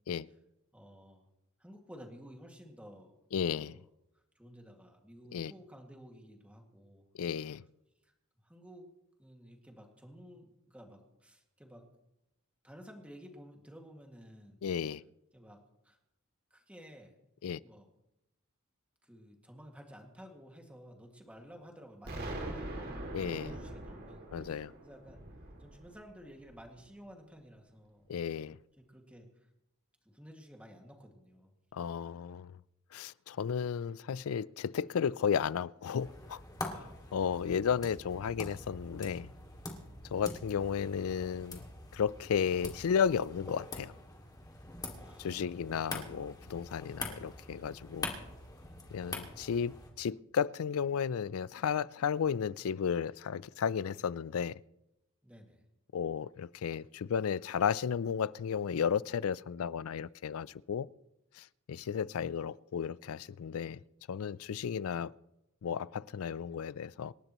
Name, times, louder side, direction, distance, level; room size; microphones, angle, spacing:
voice 1, 0.7-1.3 1.6-3.2 3.4-3.8 4.4-7.0 8.0-8.1 8.4-8.9 9.2-11.9 12.6-14.6 15.3-16.0 16.5-17.2 17.6-17.9 19.0-23.0 23.3-25.2 25.6-28.1 28.8-29.5 30.1-31.5 37.4-37.6 40.1-40.3 45.0-45.9 48.9-49.3 55.2-55.6, equal, 5° right, 2.0 m, -53 dB
voice 2, 3.3-3.8 5.3-5.5 7.1-7.6 14.6-15.0 17.4-17.6 23.1-23.6 24.3-24.7 28.1-28.6 31.7-32.6 32.9-36.4 36.7-39.3 40.1-41.6 41.9-43.9 45.2-48.1 48.9-54.6 55.9-60.9 61.4-63.8 64.1-65.1 65.6-67.1, left 7 dB, 80° left, 0.4 m, -33 dB
Explosion, 22.0-26.9, right 1 dB, 50° right, 2.6 m, -43 dB
sound 1, 35.9-49.9, left 2 dB, 20° left, 2.3 m, -45 dB
27.0 x 12.0 x 3.0 m
head